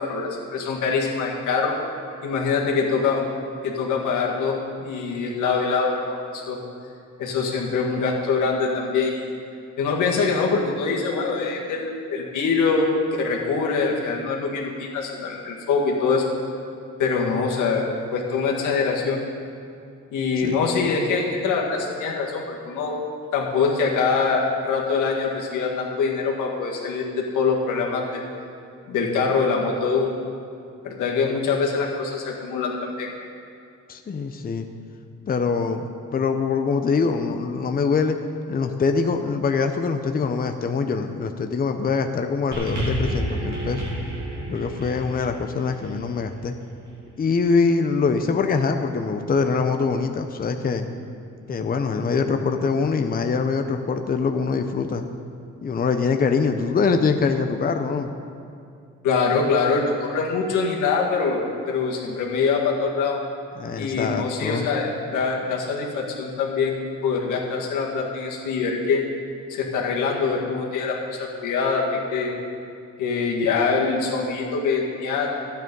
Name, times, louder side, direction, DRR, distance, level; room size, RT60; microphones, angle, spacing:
voice 1, 0.0-1.7 2.2-3.3 3.6-6.6 7.2-9.2 9.8-16.2 17.0-19.2 20.1-22.9 23.3-28.2 28.9-30.1 30.8-33.1 59.0-61.4 61.7-63.2 63.8-66.8 67.0-69.0 69.5-72.3 73.0-75.3, left 4 dB, 85° left, -1 dB, 2.0 m, -24 dB
voice 2, 33.9-34.7 35.3-35.8 36.1-38.2 38.5-43.8 44.5-46.5 47.2-50.9 51.5-55.1 55.6-58.1 63.6-64.7, left 5 dB, 30° left, 6 dB, 0.7 m, -23 dB
sound 1, 42.5-47.1 47.9-48.0, right 1 dB, 70° right, 2.8 m, -31 dB
12.0 x 9.2 x 5.4 m, 2.5 s
cardioid pair, 90°, 30 cm